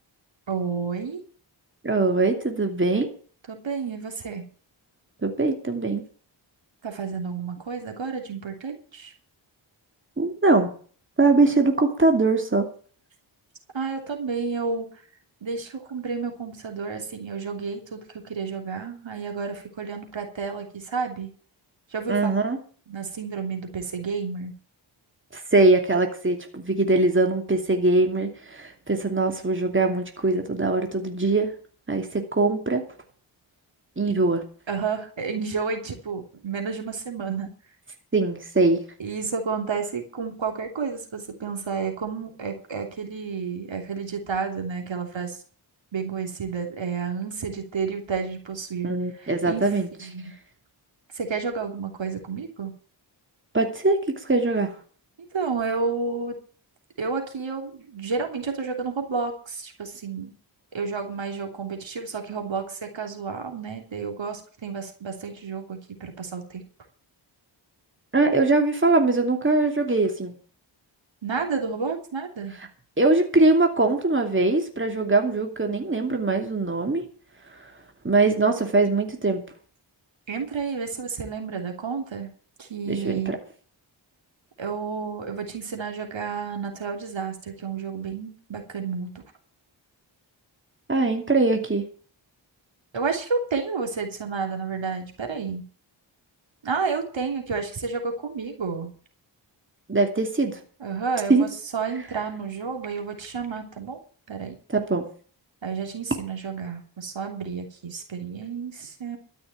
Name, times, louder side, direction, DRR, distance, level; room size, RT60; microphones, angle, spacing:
voice 1, 0.5-1.2 3.5-4.4 6.8-9.1 13.7-14.9 15.4-21.3 21.9-22.3 22.9-24.5 34.7-37.5 39.0-45.4 45.9-48.9 49.2-49.7 50.0-50.3 51.1-52.7 55.3-56.4 57.0-60.3 60.7-66.6 71.2-72.5 80.3-82.3 82.6-83.3 84.6-89.1 92.9-95.6 96.6-98.9 100.8-104.0 104.3-104.5 105.6-109.2, right 5 dB, 70° right, 3 dB, 3.1 m, -31 dB
voice 2, 1.8-3.1 5.2-6.0 10.2-10.7 11.2-12.6 22.1-22.6 25.3-31.5 31.9-32.8 34.0-34.4 38.1-38.8 48.8-49.9 53.5-54.7 68.1-70.3 73.0-77.0 77.5-77.7 78.0-79.4 82.9-83.4 90.9-91.8 99.9-100.6 101.3-101.4 104.7-105.0, right 3 dB, 25° right, 4 dB, 2.7 m, -22 dB
13.0 x 6.3 x 9.2 m, 0.43 s
cardioid pair, 55°, 48 cm